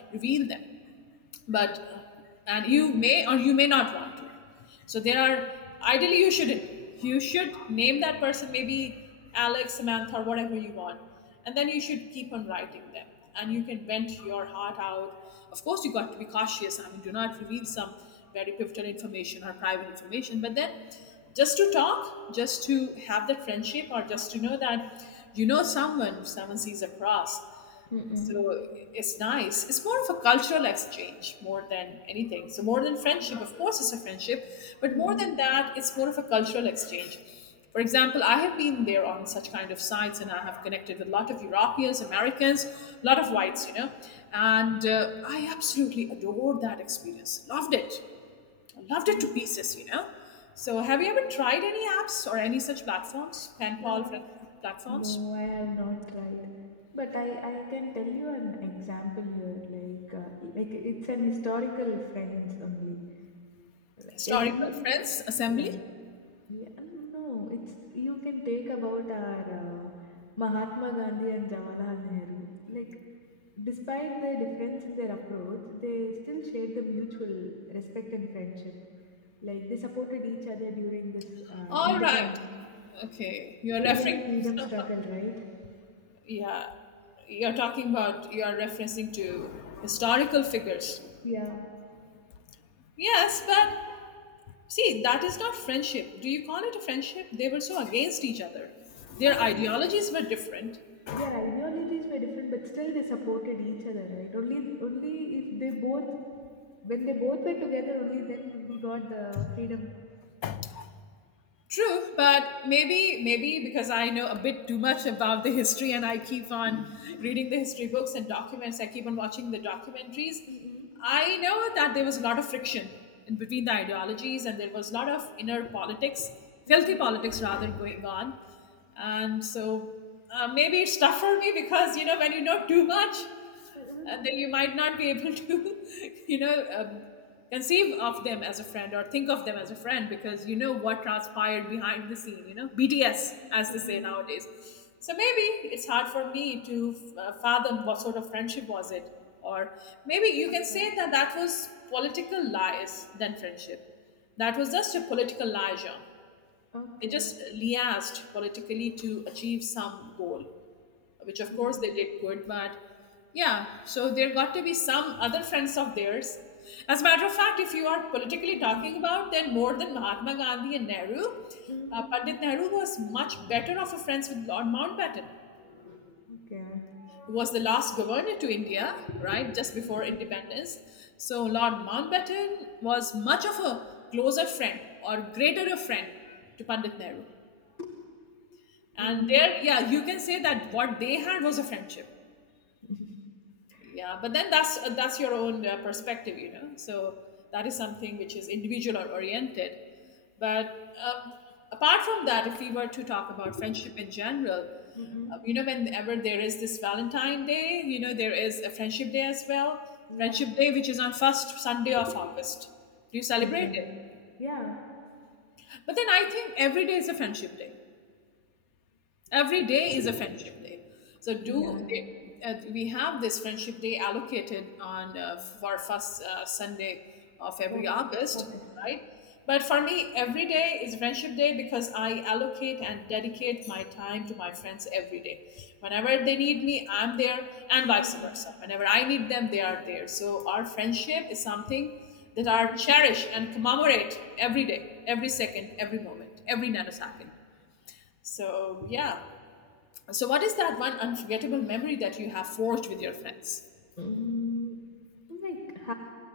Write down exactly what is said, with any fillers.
reveal them, but and you may or you may not want to. So there are, ideally you shouldn't. You should name that person, maybe Alex, Samantha, or whatever you want, and then you should keep on writing them, and you can vent your heart out. Of course, you got to be cautious. I mean, do not reveal some very pivotal information or private information, but then just to talk, just to have that friendship, or just to know that you know someone, someone sees across. So it's nice. It's more of a cultural exchange more than anything. So more than friendship, of course, it's a friendship, but more than that, it's more of a cultural exchange. For example, I have been there on such kind of sites, and I have connected with a lot of Europeans, Americans, a lot of whites, you know, and uh, I absolutely adored that experience. Loved it. I loved it to pieces, you know. So have you ever tried any apps or any such platforms, pen pal fr- platforms? No, I have not tried. But I, I can tell you an example here. Like, uh, like it's an historical friends only. Like, Historical Friends Assembly? yeah, no, it's you can take about our uh, Mahatma Gandhi and Jawaharlal Nehru. Like, despite the difference in their approach, they still shared the mutual respect and friendship. Like, they supported each other during this uh, All right. independence Okay. You're during the referring, freedom struggle, right? yeah, you're talking about, you're referencing to historical figures. Yeah. Yes, but see, that is not friendship. Do you call it a friendship? They were so against each other. Their ideologies were different. Their ideologies were different, but still they supported each other, right? Only, only if they both, when they both were together, only then we got the freedom. True, but maybe maybe because I know a bit too much about the history and I keep on reading the history books and documents, I keep on watching the documentaries. I know that there was a lot of friction in between the ideologies, and there was a lot of inner politics, filthy politics rather, going on. And so uh, maybe it's tough for me because you know when you know too much, and then you might not be able to, you know, um, conceive of them as a friend or think of them as a friend because you know what transpired behind the scene, you know, B T S, as they say nowadays. So maybe it's hard for me to uh, fathom what sort of friendship was it. Or maybe you can say that that was political lies than friendship. That was just a political lie, Jean. They Okay. just liaised politically to achieve some goal, which of course they did good, but yeah, so there got to be some other friends of theirs. As a matter of fact, if you are politically talking about, then more than Mahatma Gandhi and Nehru, uh, Pandit Nehru was much better of a friends with Lord Mountbatten, Okay. who was the last governor to India, right, just before independence. So Lord Mountbatten was much of a closer friend or greater a friend to Pandit Nehru. And there, yeah, you can say that what they had was a friendship. Yeah, but then that's uh, that's your own uh, perspective, you know. So that is something which is individual or oriented. But uh, apart from that, if we were to talk about friendship in general, uh, you know, whenever there is this Valentine Day, you know, there is a Friendship Day as well. Yeah. Friendship Day, which is on first Sunday of August. Do you celebrate Okay. it? Yeah. But then I think every day is a Friendship Day. Every day is a Friendship Day. So Yeah. do uh, we have this Friendship Day allocated on uh, for first uh, Sunday of every August. August, August. right? But for me, every day is Friendship Day because I allocate and dedicate my time to my friends every day. Whenever they need me, I'm there, and vice versa. Whenever I need them, they are there. So our friendship is something that I cherish and commemorate every day, every second, every moment, every nanosecond. So yeah. So what is that one unforgettable memory that you have forged with your friends? Mm, like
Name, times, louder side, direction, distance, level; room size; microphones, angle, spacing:
voice 1, 0.1-0.6 1.5-2.0 2.5-4.3 4.9-5.5 5.8-6.7 7.0-9.0 9.3-11.0 11.4-13.1 13.3-15.1 15.5-18.0 18.3-27.6 28.3-28.7 28.9-48.0 48.8-54.2 54.6-55.2 64.2-65.8 81.7-82.3 82.9-84.2 84.6-84.9 86.3-86.7 87.3-91.1 93.0-94.1 94.7-98.7 99.0-100.8 101.1-101.3 109.4-109.6 110.4-110.9 111.7-120.4 121.0-123.0 123.3-126.3 126.7-128.4 129.0-129.9 130.3-133.3 134.1-137.0 137.5-144.8 145.0-149.1 149.4-153.8 154.4-156.0 157.0-160.5 161.2-162.8 163.3-166.4 166.7-171.6 171.9-175.3 177.3-183.9 184.1-187.3 189.0-192.1 193.8-197.2 197.5-199.8 200.4-201.4 201.7-204.7 205.3-209.8 210.2-212.5 213.1-213.8 215.7-217.7 219.3-220.3 220.6-220.8 221.2-227.0 227.4-228.4 228.8-229.0 229.5-241.9 242.4-247.3 248.2-249.3 250.1-253.6, left 9 dB, 80° left, 1.3 m, -29 dB
voice 2, 2.7-3.0 27.9-28.4 34.8-35.3 43.0-43.5 49.1-49.3 53.8-54.1 54.9-56.5 56.9-63.0 64.0-64.7 65.5-65.8 66.5-72.9 73.6-78.7 79.4-82.4 82.9-85.5 91.2-91.7 99.0-99.6 101.0-106.1 106.8-109.9 120.5-120.9 126.7-127.0 133.7-134.1 143.7-144.0 150.7-150.9 156.7-157.3 161.5-161.9 168.5-168.9 171.7-171.9 175.6-177.5 177.8-178.3 178.7-179.5 179.8-180.2 187.8-187.9 189.0-189.3 192.9-193.1 193.7-194.0 203.4-203.7 205.0-205.3 210.1-210.5 213.4-213.7 214.4-214.8 219.9-220.1 221.5-221.9 227.7-227.9 228.3-228.6 238.0-238.3 242.4-242.8 253.0-253.1 254.0-254.8 255.3-255.9, left 2 dB, 25° left, 1.9 m, -34 dB
26.5 x 18.0 x 8.2 m
omnidirectional pair, 1.5 m